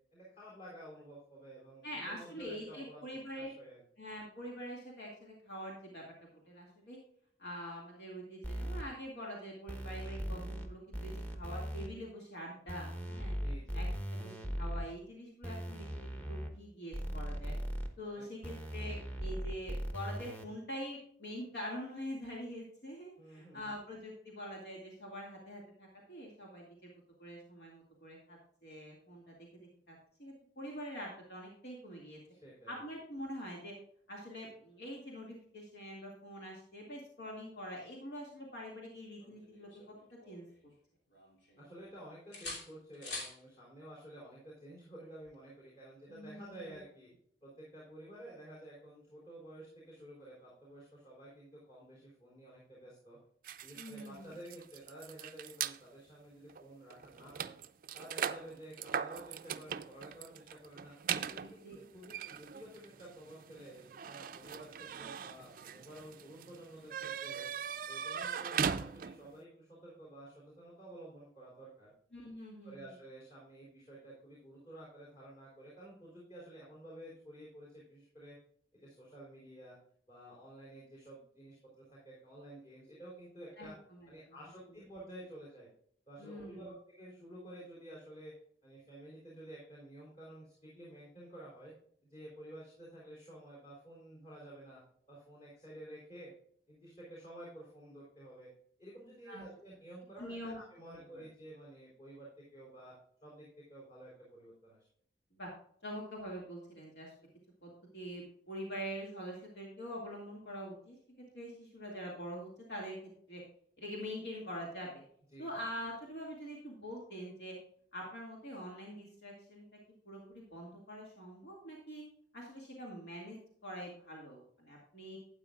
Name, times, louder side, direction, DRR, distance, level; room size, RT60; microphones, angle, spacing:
voice 1, 0.1-3.0 3.3-3.8 13.4-13.9 18.2-18.5 23.2-23.7 32.3-32.8 41.6-47.1 47.4-53.2 53.6-57.5 57.9-60.9 61.3-67.5 67.9-71.9 72.6-78.4 78.7-79.8 80.1-83.7 84.1-85.7 86.1-88.3 88.6-91.7 92.0-94.8 95.1-96.3 96.7-98.5 98.8-102.9 103.2-104.9 115.3-115.5, right 1 dB, 35° left, -5 dB, 3.7 m, -52 dB
voice 2, 1.8-3.5 4.0-7.0 7.4-13.3 13.7-17.6 18.0-26.9 27.2-32.2 32.7-33.7 34.1-39.9 40.3-40.5 46.1-46.8 53.8-54.3 61.4-61.8 72.1-72.9 83.6-84.1 86.2-86.7 99.3-99.4 100.2-100.6 100.9-101.2 105.3-105.5 105.8-107.1 107.6-111.0 111.3-113.0 113.3-113.4 113.8-115.0 115.4-117.6 117.9-119.8 120.1-122.0 122.3-125.2, equal, 65° left, -2 dB, 2.3 m, -45 dB
sound 1, 8.4-8.8 9.7-10.7 10.9-11.9 12.7-14.8 15.4-16.5 16.9-17.9 18.4-20.4, equal, 10° left, 1.1 m, -39 dB
sound 2, 39.2-40.7 41.1-41.9 42.3-43.4 45.3-45.5, left 3 dB, 85° left, 2.9 m, -47 dB
sound 3, 53.4-55.8 56.5-56.6 56.9-69.4, right 7 dB, 50° right, 0.4 m, -40 dB
12.5 x 9.0 x 2.4 m, 0.64 s
head